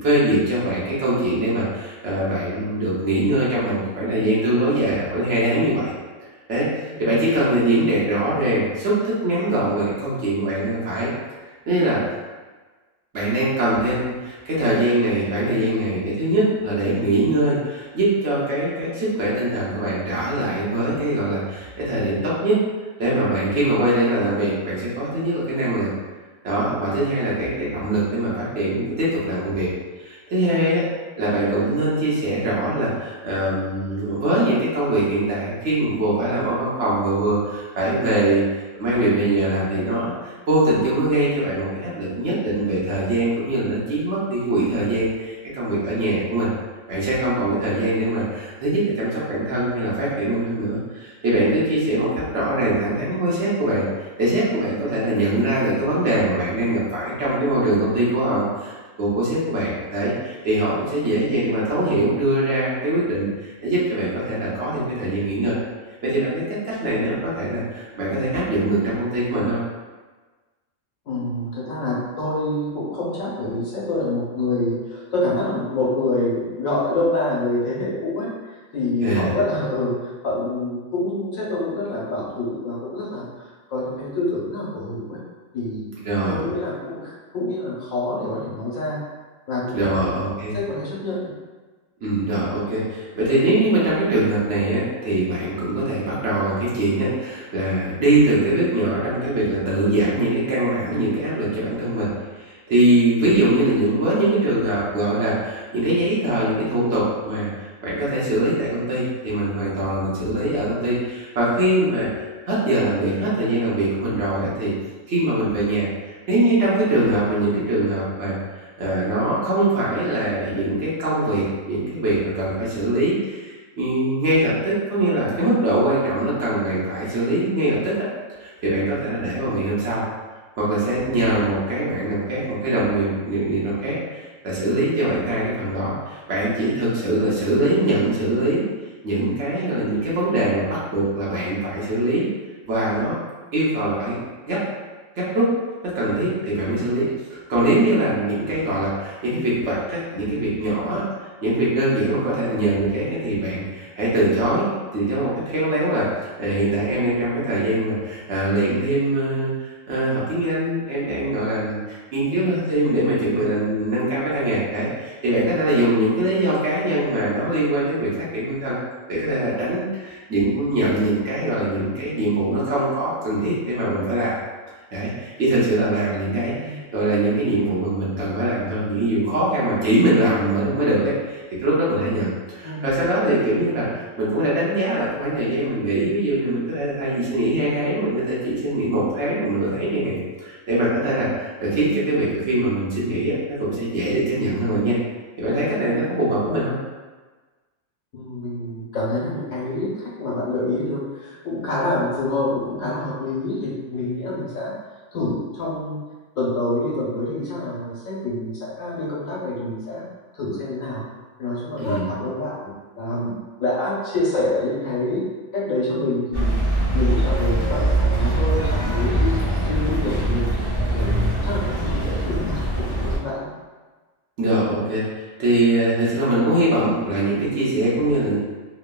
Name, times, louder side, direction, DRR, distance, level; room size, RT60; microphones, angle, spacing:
voice 1, 0.0-5.9 6.5-11.1 11.7-12.0 13.1-22.6 23.0-25.9 26.4-29.7 30.0-30.8 31.2-38.4 38.8-46.5 46.9-52.1 52.3-65.6 66.0-69.6 79.0-79.3 86.0-86.4 89.7-90.6 92.0-112.1 112.4-114.7 115.1-118.3 118.8-127.9 128.4-130.0 130.5-138.6 139.0-142.3 142.7-143.2 143.5-144.2 144.5-144.6 145.2-145.5 145.8-168.8 169.1-174.3 174.9-195.0 195.4-196.8 211.8-212.1 224.4-228.4, right 1 dB, 65° right, -7 dB, 1.0 m, -22 dB
voice 2, 6.9-7.2 30.4-30.8 60.7-61.0 71.0-85.2 85.5-89.0 89.5-90.1 90.5-91.3 146.6-146.8 162.2-162.5 176.5-176.8 182.6-182.9 198.1-204.7 205.1-206.0 206.4-210.0 210.3-211.0 211.4-213.3 213.6-215.2 215.5-220.5 220.9-223.5, left 2 dB, 85° left, -5 dB, 1.2 m, -26 dB
sound 1, 216.3-223.2, right 1 dB, 20° right, 0.9 m, -22 dB
3.0 x 2.1 x 2.2 m, 1.3 s
omnidirectional pair, 1.4 m